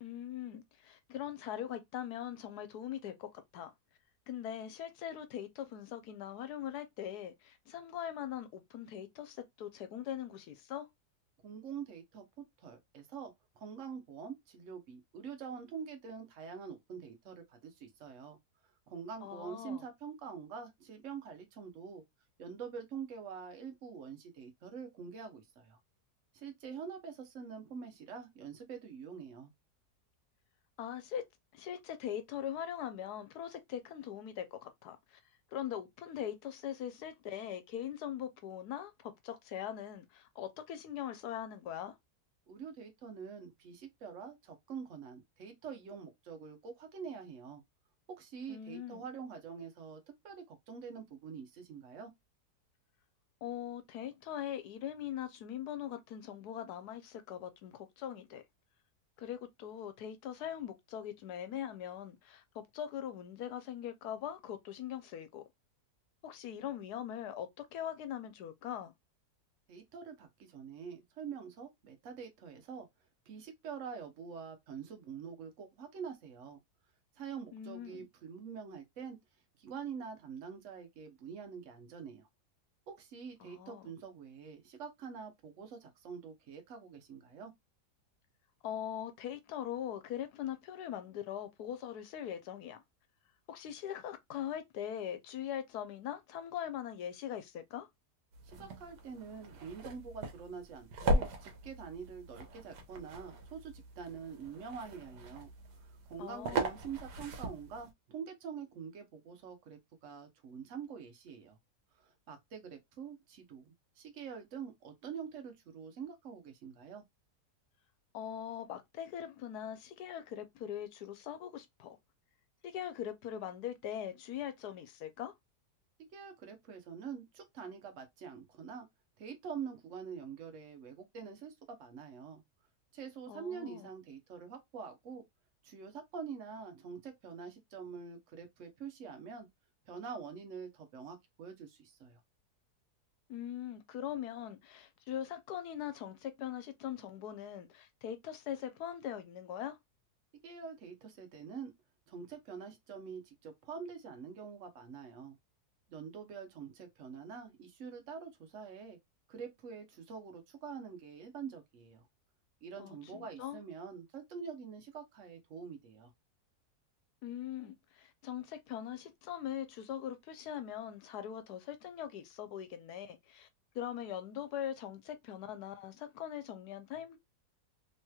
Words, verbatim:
음, 그런 자료가 있다면 정말 도움이 될 것 같아. 근데 실제로 데이터 분석이나 활용을 할 때 참고할 만한 오픈 데이터셋도 제공되는 곳이 있어? 공공 데이터 포털에서 건강보험, 진료비, 의료자원 통계 등 다양한 오픈 데이터를 받을 수 있어요. 건강보험 아, 심사평가원과 질병관리청도 연도별 통계와 일부 원시 데이터를 공개하고 있어요. 실제 현업에서 쓰는 포맷이라 연습에도 유용해요. 아, 실, 실제 데이터를 활용하면 프로젝트에 큰 도움이 될 것 같아. 그런데 오픈 데이터셋을 쓸 때 개인정보 보호나 법적 제한은 어떻게 신경을 써야 하는 거야? 의료 데이터는 비식별화, 접근 권한, 데이터 이용 목적을 꼭 확인해야 해요. 혹시 데이터 음. 활용 과정에서 특별히 걱정되는 부분이 있으신가요? 어, 데이터에 이름이나 주민번호 같은 정보가 남아있을까 봐 좀 걱정이 돼. 그리고 또 데이터 사용 목적이 좀 애매하면 법적으로 문제가 생길까 봐 그것도 신경 쓰이고. 혹시 이런 위험을 어떻게 확인하면 좋을까? 데이터를 받기 전에 설명서, 메타데이터에서 비식별화 여부와 변수 목록을 꼭 확인하세요. 사용 음, 목적이 불분명할 땐 기관이나 담당자에게 문의하는 게 안전해요. 혹시 데이터 아, 분석 외에 시각화나 보고서 작성도 계획하고 계신가요? 어, 데이터로 그래프나 표를 만들어 보고서를 쓸 예정이야. 혹시 시각화할 때 주의할 점이나 참고할 만한 예시가 있을까? 시각화할 때는 개인정보가 드러나지 않도록 집계 단위를 넓게 잡거나 소수 집단은 익명화해야 해요. 건강보험 아. 심사평가원과 통계청의 공개 보고서 그래프가 좋은 참고 예시예요. 막대 그래프, 지도, 시계열 등 어떤 형태를 주로 생각하고 계신가요? 어, 막대 그래프나 시계열 그래프를 주로 써보고 싶어. 시계열 그래프를 만들 때 주의할 점이 있을까? 시계열 그래프에서는 축 단위가 맞지 않거나 데이터 없는 구간을 연결해 왜곡되는 실수가 많아요. 최소 삼 년 어, 이상 데이터를 확보하고 주요 사건이나 정책 변화 시점을 그래프에 표시하면 변화 원인을 더 명확히 보여줄 수 있어요. 음, 그러면 주요 사건이나 정책 변화 시점 정보는 데이터셋에 포함되어 있는 거야? 시계열 데이터셋에는 정책 변화 시점이 직접 포함되지 않는 경우가 많아요. 연도별 정책 변화나 이슈를 따로 조사해 그래프에 주석으로 추가하는 게 일반적이에요. 이런 아, 정보가 진짜? 있으면 설득력 있는 시각화에 도움이 돼요. 음, 정책 변화 시점을 주석으로 표시하면 자료가 더 설득력이 있어 보이겠네. 그러면 연도별 정책 변화나 사건을 정리한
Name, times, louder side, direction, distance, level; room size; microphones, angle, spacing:
voice 1, 0.0-3.7 4.3-10.9 19.2-19.8 30.8-31.2 31.5-35.2 35.5-41.9 48.5-49.0 53.4-58.4 59.2-65.4 66.2-68.9 77.5-78.1 83.4-83.9 88.6-92.8 93.5-97.9 106.2-106.7 118.1-122.0 122.6-125.3 133.3-133.9 143.3-149.8 162.8-163.6 167.2-173.5 173.7-177.2, left 10 dB, 75° left, 1.1 m, -41 dB
voice 2, 11.4-18.4 18.9-22.0 22.4-25.8 26.3-29.5 42.5-47.6 48.1-52.1 69.7-72.9 73.3-76.6 77.2-79.2 79.6-82.3 82.9-87.5 98.5-105.5 105.8-111.6 112.0-117.0 126.0-128.9 129.2-132.4 132.9-135.2 135.6-139.5 139.8-142.2 150.4-151.7 152.1-155.4 155.9-159.0 159.3-162.1 162.6-166.1, right 6 dB, 55° right, 1.1 m, -46 dB
sound 1, 98.3-107.9, right 1 dB, 90° right, 1.3 m, -38 dB
3.1 x 2.9 x 2.3 m
omnidirectional pair, 1.8 m